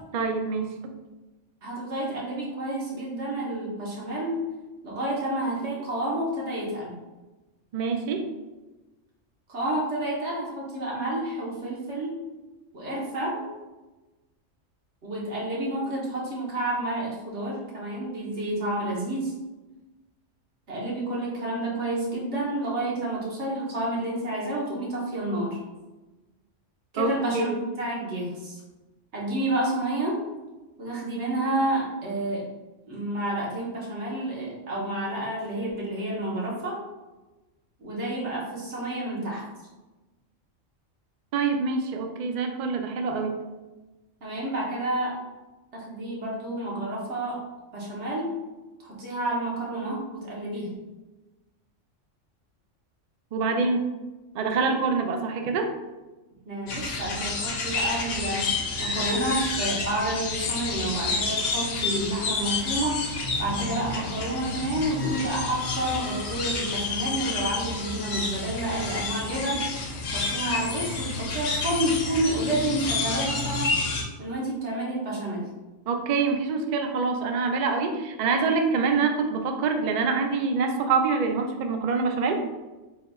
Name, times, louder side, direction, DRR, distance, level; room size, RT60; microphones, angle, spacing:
voice 1, 0.1-0.7 7.7-8.3 27.0-27.6 41.3-43.3 53.3-53.9 54.3-55.7 75.9-82.4, right 4 dB, 80° right, 4 dB, 0.4 m, -25 dB
voice 2, 1.6-4.4 4.8-6.9 9.5-12.1 12.7-13.5 15.0-19.3 20.7-25.6 26.9-27.5 27.8-28.6 29.1-30.2 30.8-32.5 32.9-36.8 37.8-39.4 44.2-45.2 45.7-47.4 47.7-48.3 48.8-50.7 56.4-58.5 58.8-69.6 70.1-73.8 74.2-75.4, right 1 dB, 60° right, -4 dB, 1.4 m, -29 dB
sound 1, 56.7-74.0, left 3 dB, 75° left, 1.0 m, -29 dB
4.1 x 3.8 x 2.2 m, 1.1 s
omnidirectional pair, 1.3 m